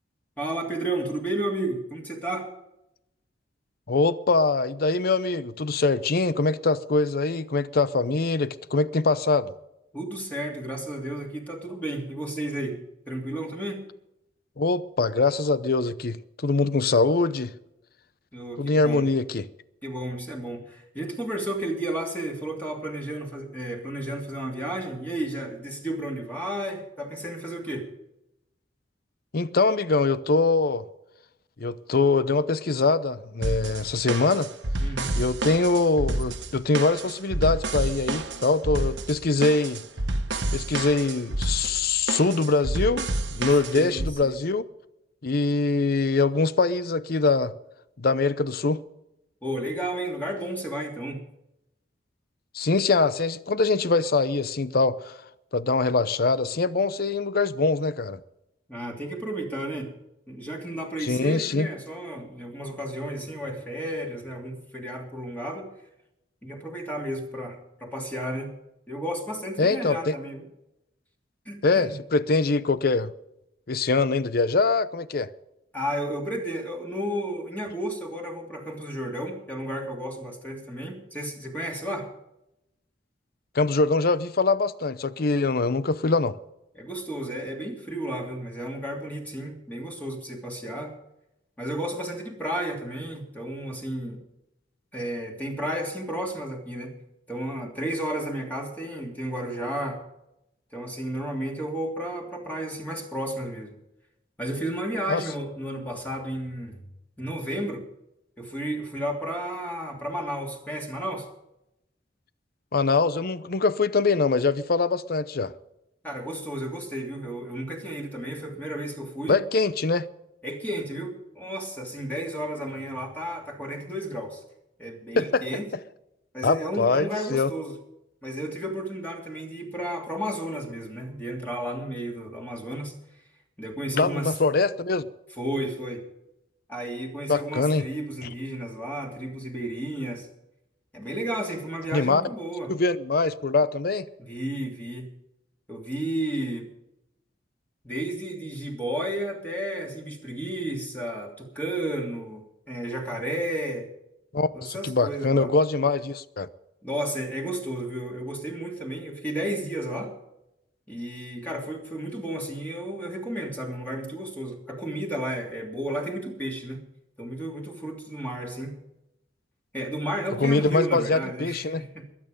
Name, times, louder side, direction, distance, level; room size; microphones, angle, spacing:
voice 1, 0.4-2.5 9.9-12.8 13.1-13.8 18.3-19.0 19.8-27.9 34.8-35.2 43.6-44.4 49.4-51.2 58.7-59.9 60.3-65.7 66.4-68.5 68.9-70.5 71.4-72.0 75.7-82.1 86.7-90.9 91.6-94.2 94.9-96.9 97.3-100.0 100.7-103.7 104.4-106.8 107.2-107.8 108.4-111.3 116.0-119.4 120.4-124.4 124.8-125.7 126.3-127.7 128.2-132.9 133.6-134.3 135.4-136.0 136.7-140.3 140.9-142.7 144.2-145.1 145.7-146.7 147.8-153.9 154.5-155.5 156.8-160.1 160.9-166.8 167.2-168.7 169.7-172.1, right 1 dB, 10° left, 3.0 m, -32 dB
voice 2, 3.9-9.5 14.6-17.5 18.6-19.5 29.3-30.8 31.6-34.5 35.2-39.8 40.5-44.6 45.2-47.5 48.0-48.8 52.5-55.2 55.5-58.2 61.0-61.7 69.6-70.1 71.6-73.1 73.7-75.3 83.5-86.3 105.1-105.2 112.7-115.5 119.3-120.1 125.2-125.4 126.4-127.5 133.9-135.1 137.3-137.8 141.9-142.2 142.7-144.1 154.3-156.5 170.4-171.8, left 3 dB, 55° left, 0.7 m, -23 dB
sound 1, 33.4-44.1, right 2 dB, 80° right, 1.4 m, -29 dB
21.5 x 8.9 x 5.3 m
head